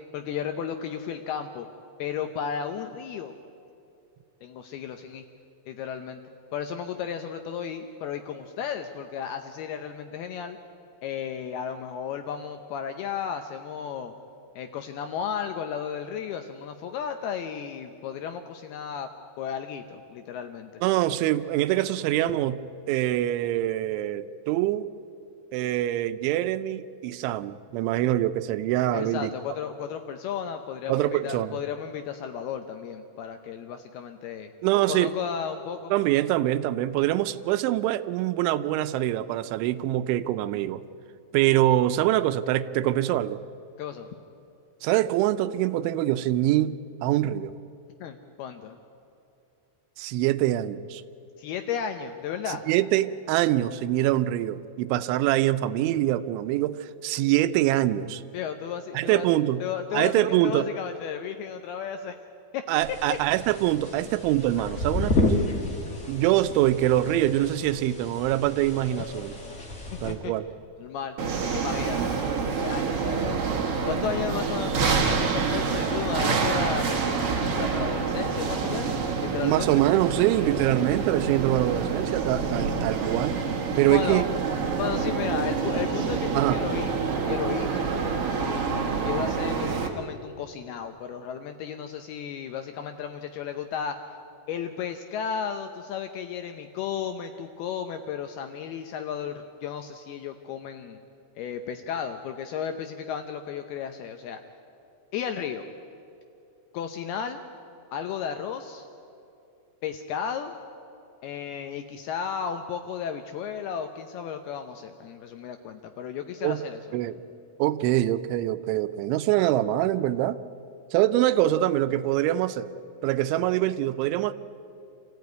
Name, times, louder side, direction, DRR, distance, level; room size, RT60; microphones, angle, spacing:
voice 1, 0.0-1.7 2.0-3.4 4.4-5.2 5.7-6.2 6.5-10.6 11.0-14.1 14.6-19.1 19.4-20.7 22.3-22.4 28.9-34.5 34.9-35.9 43.8-44.1 48.0-48.8 51.4-52.6 58.3-59.3 59.6-62.2 62.5-62.6 63.1-63.2 70.1-70.3 70.8-71.1 71.4-78.9 79.2-79.7 83.9-84.3 84.8-87.0 87.2-87.7 88.4-94.0 94.5-101.0 101.4-104.4 105.1-105.7 106.7-107.4 107.9-108.9 109.8-110.5 111.2-116.8, left 8 dB, 80° left, 7 dB, 2.3 m, -34 dB
voice 2, 20.8-22.6 22.9-24.9 25.5-29.3 30.9-31.6 34.6-35.1 35.9-40.8 41.3-43.4 44.8-46.8 47.0-47.5 50.0-51.0 52.5-56.8 57.0-58.2 58.9-59.6 59.9-60.7 62.7-65.4 66.1-69.3 70.0-70.5 79.4-83.4 83.8-84.3 86.3-86.6 116.4-116.6 116.9-117.2 117.6-120.4 120.9-122.7 123.0-124.3, right 14 dB, 85° right, 13 dB, 3.0 m, -24 dB
sound 1, 62.8-70.1, left 2 dB, 30° left, 1.2 m, -31 dB
sound 2, 71.2-89.9, right 5 dB, 55° right, 1.6 m, -27 dB
26.5 x 15.0 x 9.4 m, 2.6 s
omnidirectional pair, 5.4 m